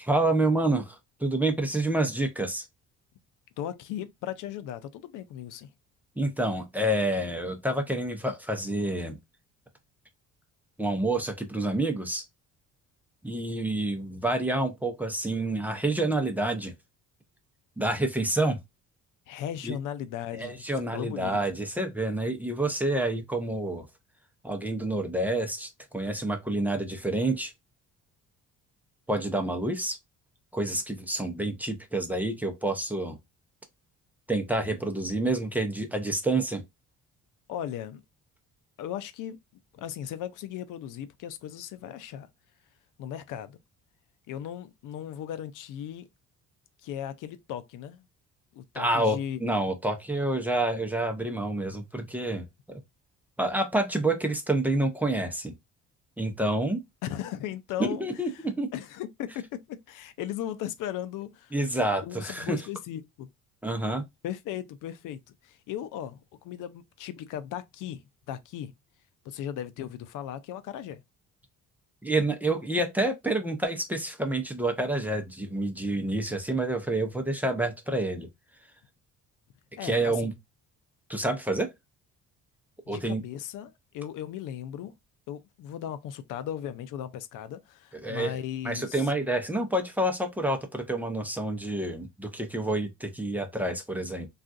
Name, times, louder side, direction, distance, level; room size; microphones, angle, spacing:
voice 1, 0.0-2.6 6.2-9.2 10.8-12.2 13.2-16.7 17.8-18.6 19.6-19.7 20.3-23.8 24.4-27.5 29.1-30.0 30.5-33.1 34.3-36.6 48.8-52.8 53.4-55.5 56.2-56.8 57.8-58.7 61.5-62.6 63.6-64.0 72.0-78.3 79.8-80.3 81.1-81.7 82.9-83.2 88.0-88.4 88.6-94.3, right 2 dB, 5° right, 0.6 m, -28 dB
voice 2, 3.6-5.7 19.3-20.6 20.9-21.4 37.5-38.0 38.8-39.4 39.7-42.3 43.0-43.6 44.3-46.1 46.8-48.1 48.5-49.4 57.0-58.2 58.7-61.6 62.0-63.3 64.2-68.7 69.2-71.0 79.8-80.4 82.9-84.9 85.3-89.1, left 10 dB, 75° left, 0.5 m, -37 dB
3.6 x 2.4 x 2.4 m
cardioid pair, 115°, 31 cm